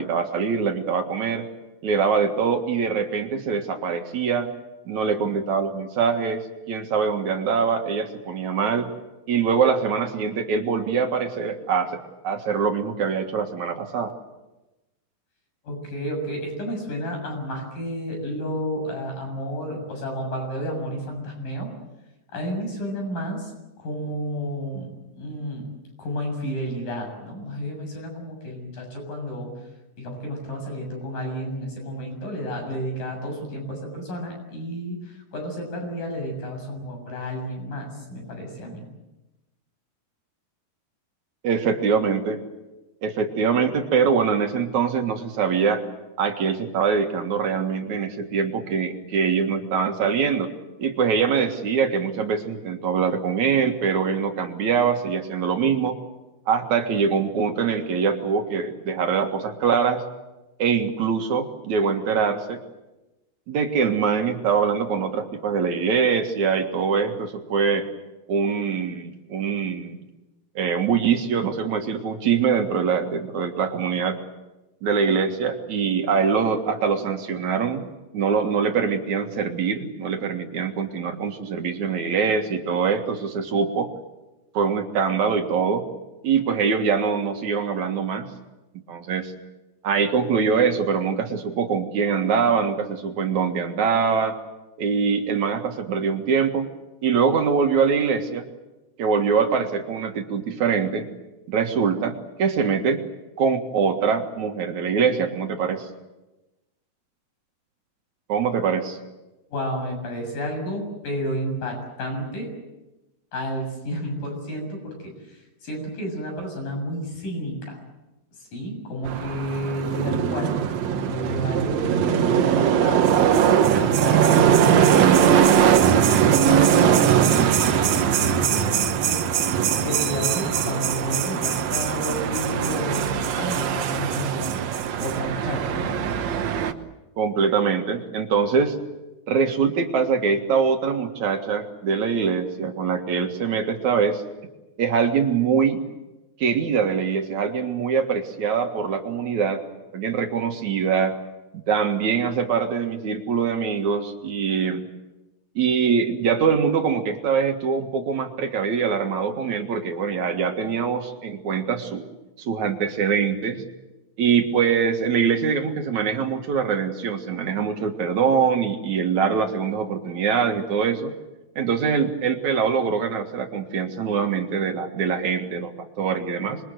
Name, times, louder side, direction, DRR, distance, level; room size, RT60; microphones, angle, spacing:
voice 1, 0.0-1.4 1.8-4.5 4.9-8.9 9.3-14.1 41.4-42.4 43.0-45.8 46.2-50.5 50.8-56.0 56.5-60.0 60.6-62.6 63.5-67.9 68.3-70.0 70.6-74.2 74.8-77.8 78.1-83.9 84.5-85.9 86.2-88.3 88.9-89.3 89.8-94.4 94.8-96.7 97.0-98.5 99.0-101.1 101.5-103.0 103.4-105.9 108.3-109.0 137.2-138.8 139.3-144.2 144.8-145.8 146.4-149.6 149.9-151.2 151.7-154.8 155.6-162.1 162.4-163.6 164.2-171.1 171.6-176.6, right 6 dB, 55° right, 5 dB, 2.6 m, -23 dB
voice 2, 15.6-21.7 22.3-23.5 23.8-25.7 26.0-29.5 30.0-38.9 109.5-112.5 113.3-117.8 118.5-123.2 123.7-129.3 129.8-134.6 135.0-136.0, equal, 55° left, 3 dB, 8.8 m, -31 dB
sound 1, 119.1-136.7, right 9 dB, 75° right, 1.6 m, -20 dB
27.0 x 23.0 x 8.0 m, 1.0 s
omnidirectional pair, 4.8 m